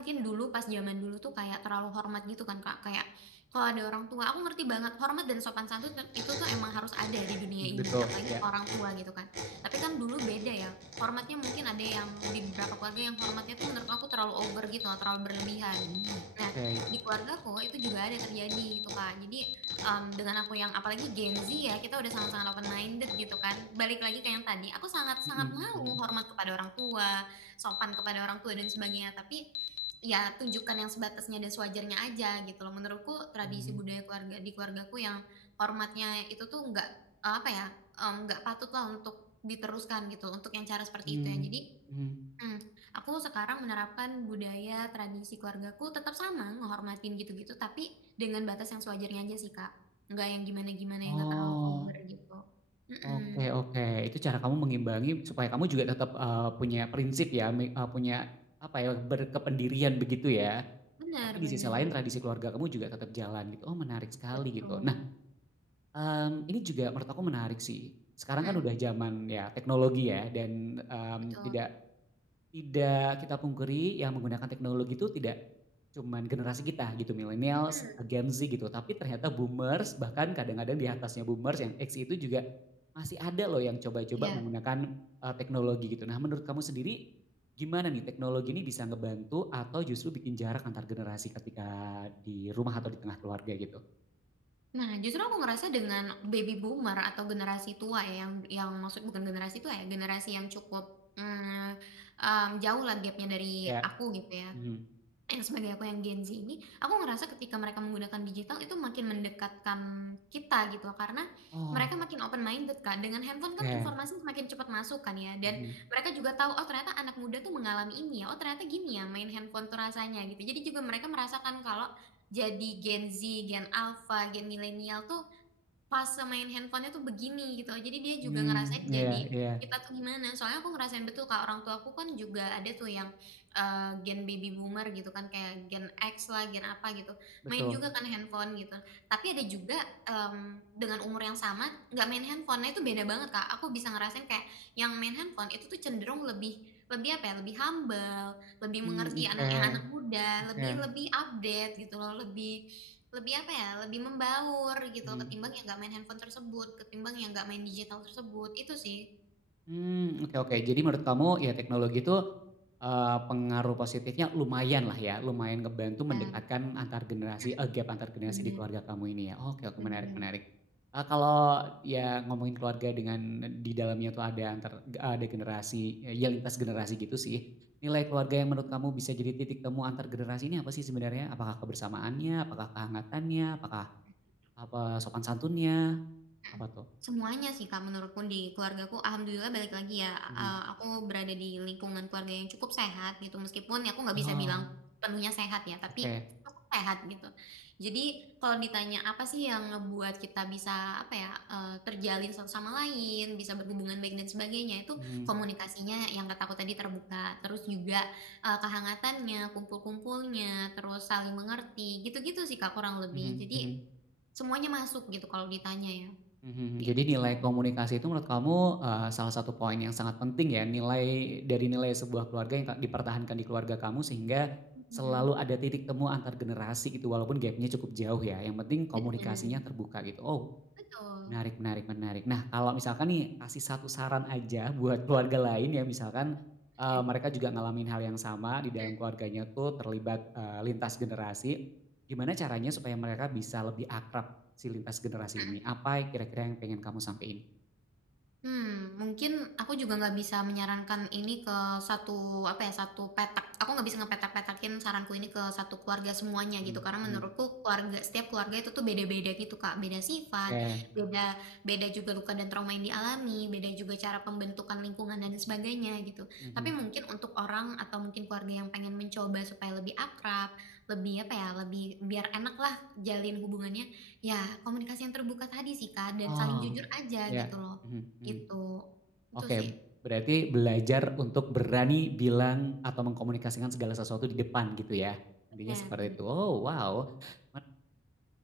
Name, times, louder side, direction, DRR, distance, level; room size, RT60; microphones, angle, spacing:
voice 1, 0.0-10.7 11.0-16.5 16.9-36.9 37.2-37.7 38.0-39.1 39.4-41.7 42.4-47.9 48.2-49.7 50.1-52.5 52.9-53.5 61.0-61.9 64.3-65.0 68.4-68.6 71.3-71.5 77.7-78.0 84.1-84.4 94.7-100.9 101.2-104.6 105.3-125.2 125.9-129.2 129.6-146.6 146.9-159.1 166.1-166.4 167.4-167.5 168.3-168.7 169.8-170.3 186.4-186.6 187.0-194.7 195.0-196.1 196.7-213.7 214.4-216.2 216.8-216.9 217.3-217.4 224.9-225.3 229.1-229.6 230.9-231.4 236.9-237.0 238.8-238.9 245.4-245.6 248.4-277.8 278.2-278.9 279.4-279.7 285.6-286.2, right 5 dB, 80° right, 12 dB, 0.6 m, -36 dB
sound 1, 5.8-7.5 7.8-8.9 9.3-13.9 14.4-15.0 15.3-17.4 17.8-19.1 19.4-20.4 20.8-23.8, right 1 dB, 50° right, 3.5 m, -41 dB
voice 2, 7.6-8.4 15.8-16.2 16.5-16.8 25.3-26.0 33.4-33.8 41.1-41.5 41.9-42.2 51.0-51.9 53.0-58.3 58.7-60.6 61.3-65.0 65.9-67.9 68.3-71.7 72.5-75.4 76.0-82.4 83.0-84.9 85.2-87.0 87.6-91.3 91.6-93.8 103.6-103.8 104.5-104.8 111.5-111.9 113.6-113.9 115.6-115.7 128.2-129.6 137.6-137.8 148.8-149.8 150.6-150.8 155.0-155.3 159.7-162.2 162.8-170.4 170.9-177.4 177.8-183.9 184.6-186.0 186.5-186.9 190.3-190.5 194.1-194.7 196.0-196.2 205.0-205.3 213.1-213.8 216.4-224.5 224.9-230.5 231.3-236.4 236.8-241.6 242.1-244.2 244.6-247.4 256.7-257.2 260.5-260.8 266.4-266.7 276.2-276.8 277.3-277.5 277.8-278.4 279.3-279.7 280.0-285.2 285.5-287.6, right 2 dB, 15° right, 12 dB, 0.5 m, -33 dB
Alarm, 13.0-13.3 13.9-14.2 14.8-15.2 15.7-16.1 16.6-17.0 17.6-17.9 18.5-18.9 19.4-19.8 20.3-20.7 21.3-21.6 22.2-22.5 23.1-23.5 24.0-24.4 24.9-25.3 25.9-26.2 26.8-27.1 27.7-28.1 28.6-29.0 29.6-29.9 30.5-30.8, left 16 dB, 80° left, 0.5 m, -37 dB
11.5 x 8.9 x 3.1 m, 0.83 s
head